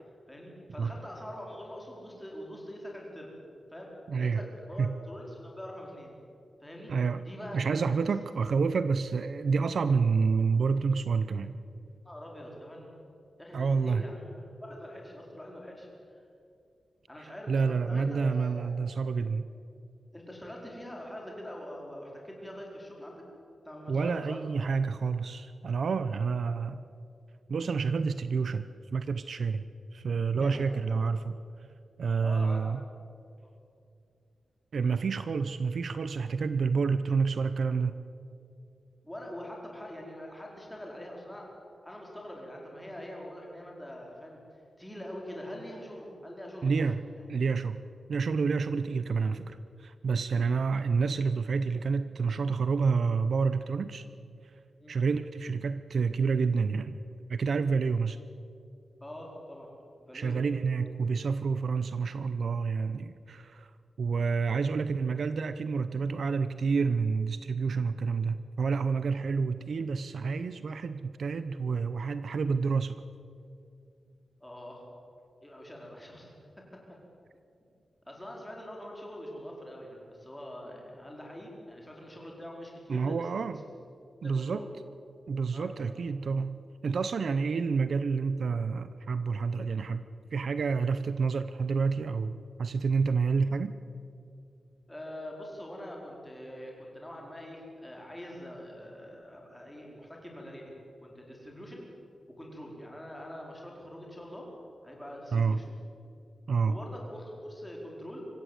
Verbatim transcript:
فاهمني؟ فدخلت على اسعار محمود المقصود ودوست ودوست ايه سكند ترم. فاهم؟ لقيت ايوه. لك باور الكترونكس وجنبها رقم اتنين. فاهمني؟ ايوه، دي مش بقى عايز احبطك واخوفك، بس دي اصعب من من بوركتونكس واحد كمان. نهار ابيض كمان. يا اخي اه ازاي يا والله. عم؟ الواحد ما لحقش اصلا، الواحد ما لحقش. انا مش عارف لا لا بصراحه. لا، طب انت مادة مادة صعبة جدا. انت اشتغلت فيها او حاجه زي كده، او او أو احتكيت بيها طيب في الشغل عندك؟ انت ما شاء الله ما ولا شاء الله أي دكتور. حاجة خالص. أنا أه أنا بص، أنا شغال ديستريبيوشن في مكتب استشاري، في اللي هو جامد ده. شاكر لو عارفه. اه عارف. آه. مفيش خالص مفيش خالص احتكاك بالباور إلكترونكس ولا الكلام ده. ولا وحتى بح... يعني حد اشتغل عليها اصلا. انا انا مستغرب يا جدعان. طب ما هي هي واضح ان هي ماده، فاهم، تقيله قوي كده. هل ليها شغل؟ هل ليها شغل في مصر؟ ليها ليها شغل ليها شغل وليها شغل تقيل كمان على فكرة. بس يعني أنا الناس اللي في دفعتي اللي كانت مشروع تخرجها باور إلكترونكس مم. شغالين دلوقتي في شركات كبيرة جدا، يعني أكيد عارف فاليو مثلا. اه طبعا. فاليو شغالين جامده. هناك وبيسافروا فرنسا ما شاء الله يعني. وعايز اقول لك ان المجال ده اكيد مرتباته اعلى بكتير من ديستريبيوشن والكلام ده. هو لا، هو مجال حلو وتقيل، بس عايز واحد مجتهد و- وحد حابب الدراسة. اه يبقى مش انا بقى شخص. اصل انا سمعت ان هو كمان شغله مش متوفر قوي يعني. بس هو هل ده حقيقي؟ يعني سمعت ان الشغل بتاعه مش كتير ما زي هو اه، ديستريبيوشن وكده. بالظبط. اه. بالظبط اكيد طبعا. انت اصلا يعني ايه المجال اللي انت حابه لحد دلوقتي؟ يعني حابب في حاجة لفتت نظرك لحد دلوقتي، او حسيت ان انت ميال لحاجة؟ آه، بص هو انا كنت كنت نوعا ما ايه آه، عايز آه، ابقى ايه محتك بمجالين. كنت ديستريبيوشن وكنترول. يعني انا انا مشروع تخرجي ان شاء الله هيبقى اه. ديستريبيوشن. اه. وبرضك واخد كورس كنترول.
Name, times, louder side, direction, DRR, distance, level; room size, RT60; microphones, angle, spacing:
voice 1, 0.3-3.3 3.7-6.2 6.6-6.9 7.2-8.0 12.0-12.9 13.4-15.9 17.1-18.7 20.1-23.2 23.6-24.4 30.4-30.8 32.2-32.8 34.8-35.0 39.0-41.5 41.8-44.4 44.8-46.8 54.8-55.0 59.0-59.7 60.0-60.8 74.4-74.9 75.4-77.0 78.1-83.6 84.2-84.7 85.5-85.7 94.9-101.9 102.3-104.5 104.8-105.6 106.7-108.2, equal, 5° left, -1 dB, 4.6 m, -44 dB
voice 2, 4.1-4.4 4.8-5.0 6.9-7.2 7.5-11.6 13.5-14.0 17.5-19.4 23.9-26.9 27.5-28.7 28.9-29.7 29.9-31.4 32.0-32.8 34.7-38.0 46.6-47.0 47.3-47.8 48.1-54.1 54.9-57.0 57.3-58.2 60.1-63.7 64.0-73.0 82.9-83.6 84.2-84.7 85.3-90.0 90.3-93.7 105.3-105.6 106.5-106.8, right 5 dB, 60° right, 12 dB, 0.7 m, -29 dB
25.5 x 15.5 x 8.2 m, 2.5 s
wide cardioid pair, 170°, 0 cm